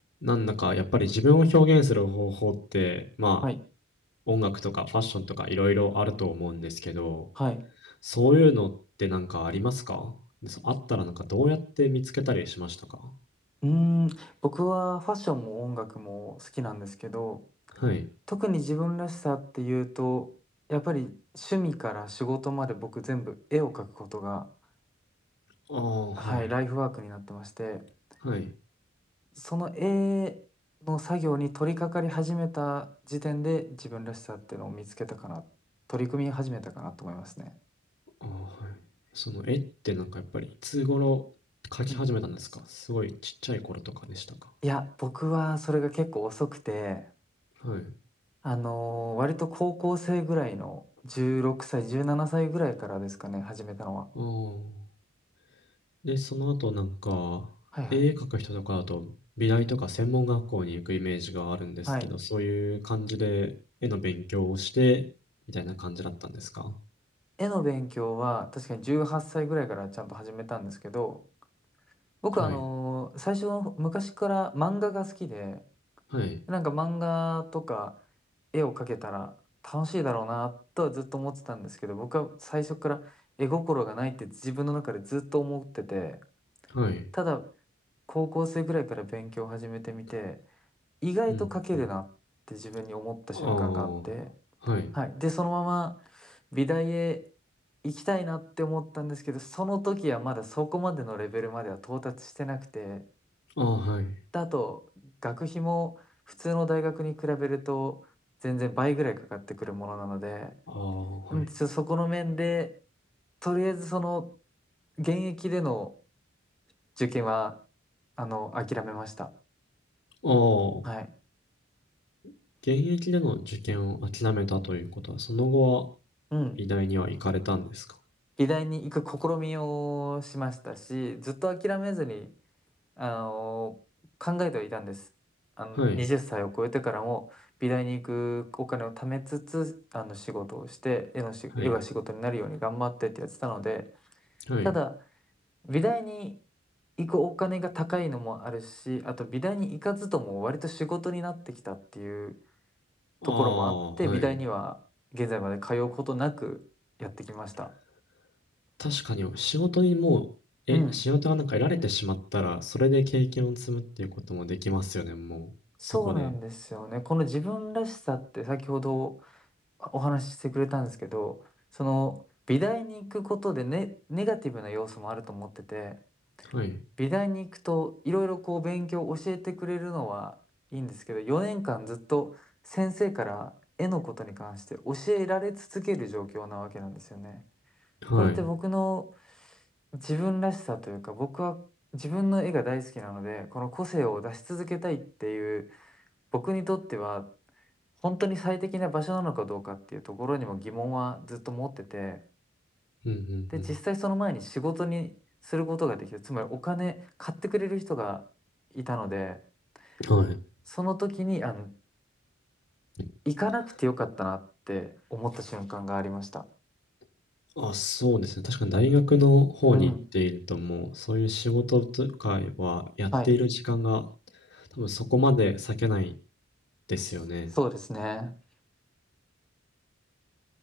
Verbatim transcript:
なんだかやっぱり自分を表現する方法って、まあ、はい。音楽とかファッションとか色々あると思うんですけど、はい。そういうのってなんかありますか？で、そあったらなんかどうやって見つけたりしましたか？うーん、僕はファッションも音楽も好きなんですけど、はい。特に自分らしさっていうと、やっぱり趣味から仕事まで僕全部絵を描くことがああ、ははい、ライい。フワークになってまして、はい。その絵の作業に取り掛かり始めた時点で、自分らしさっていうのを見つけたかな、取り組み始めたかなと思いますね。ああ、はい。その絵ってなんかやっぱりいつ頃描き始めたんですか？すごいちっちゃい頃とかでしたか？いや、僕はそれが結構遅くて、はい。あの、割と高校生ぐらいのじゅうろくさい、じゅうななさいぐらいからですかね、始めたのは。ああ。で、その後なんか、はいはい。絵描く人とかだと、美大とか専門学校に行くイメージがあるんですはい。けど、そういう感じで絵の勉強をして、みたいな感じだったんですか？絵の勉強は確かにじゅうはっさいぐらいからちゃんと始めたんですけど、僕あはい。の、最初の昔から漫画が好きで、はい。なんか漫画とか絵を描けたら楽しいだろうなとはずっと思ってたんですけど、僕は最初から絵心がないって自分の中でずっと思ってて、はい。ただ、高校生ぐらいから勉強を始めてみて、意外と描うん、うん。けるなって自分に思ったあ瞬間があって、あ、はい。はい。で、そのまま美大へ行きたいなって思ったんですけど、その時はまだそこまでのレベルまでは到達してなくて、ああ、はい。で、あと、学費も普通の大学に比べると全然倍ぐらいかかってくるものなので、ああ、うん、はい。ちょそこの面で、とりあえずその現役での受験は、あの、諦めました。ああ。はい。現役での受験を諦めたということは、その後はうん。美大には行かれたんですか？美大に行く試みをしましたし、ずっと諦めずに、あの、考えてはいたんです。あの、はい。にじゅっさいを超えてからも美大に行くお金を貯めつつ、あの、仕事をして、絵のし絵がはい。仕事になるように頑張ってってやってたので、はい。ただ、美大に行くお金が高いのもあるし、あと美大に行かずとも割と仕事になってきたっていうあところもあっあ、て、美大はい。には現在まで通うことなくやってきました。確かに、お仕事にもう、え、うん。仕事がなんか得られてしまったら、それで経験を積むっていうこともできますよね、もう、そこで。そうなんですよね。この自分らしさって先ほど、あ、お話ししてくれたんですけど、その、美大に行くことでネネガティブな要素もあると思ってて、はい。美大に行くと色々こう勉強を教えてくれるのはいいんですけど、よねんかんずっと先生から絵のことに関して教えられ続ける状況なわけなんですよね。これってはい。僕の自分らしさというか、僕は自分の絵が大好きなので、この個性を出し続けたいっていう、僕にとっては、ほんとに最適な場所なのかどうかっていうところにも疑問はずっと持ってて。うんうんうで、実ん。際その前に仕事にすることができる、つまりお金買ってくれる人がいたのではい。その時に、あの行かなくて良かったなって思った瞬間がありました。あ、そうですね。確かに大学の方に行っうん。ていると、もうそういう仕事とかはやっはい。ている時間が、多分そこまで割けないですよね。そうですね。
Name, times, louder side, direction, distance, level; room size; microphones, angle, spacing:
voice 1, 0.2-3.4 4.3-7.3 8.0-8.7 9.0-13.1 17.7-18.0 25.7-26.5 28.2-28.5 38.2-38.8 39.1-39.6 39.8-41.2 41.7-44.5 47.6-47.9 54.1-54.7 56.0-57.5 57.9-63.5 63.8-65.0 65.5-66.7 72.4-72.6 76.1-76.4 86.7-87.1 91.3-91.5 93.3-94.1 94.6-94.9 103.6-104.2 110.7-111.5 120.2-120.8 122.6-125.8 126.6-127.8 135.7-136.0 141.5-141.7 144.5-144.7 153.2-154.3 158.8-160.2 160.7-165.5 165.8-166.3 176.4-176.8 188.0-188.4 203.0-203.7 210.0-210.4 217.6-224.0 224.5-226.1 226.9-227.5, left 2 dB, 60° left, 1.4 m, -27 dB
voice 2, 13.6-17.4 18.3-20.3 20.7-24.5 26.2-27.8 29.4-30.4 30.8-35.4 35.9-37.5 41.9-42.0 44.6-47.0 48.4-54.1 57.7-58.1 61.9-62.1 67.4-71.2 72.2-75.6 76.5-77.9 78.5-79.3 79.6-86.2 87.1-87.4 88.1-90.4 91.0-92.1 92.5-94.3 94.9-97.2 97.8-103.0 104.3-104.8 105.2-105.9 106.4-108.0 108.4-110.5 111.3-112.7 113.4-114.3 115.0-115.9 117.0-117.6 118.2-119.3 120.8-121.1 126.3-126.6 128.4-132.3 133.0-133.8 134.2-135.0 135.6-143.9 144.6-144.9 145.6-146.3 147.0-152.4 153.2-154.8 155.1-156.6 157.0-157.7 160.7-161.0 165.8-169.2 169.8-171.4 171.7-172.2 172.5-176.0 177.0-180.3 180.7-183.5 183.8-187.4 188.1-189.1 190.0-191.6 191.9-195.9 196.3-197.3 198.0-202.2 203.5-205.1 205.4-208.2 208.7-209.4 210.7-211.7 213.3-216.4 219.7-220.0 223.1-223.3 227.5-228.3, equal, 5° left, 1.0 m, -31 dB
28.5 x 11.5 x 2.4 m
head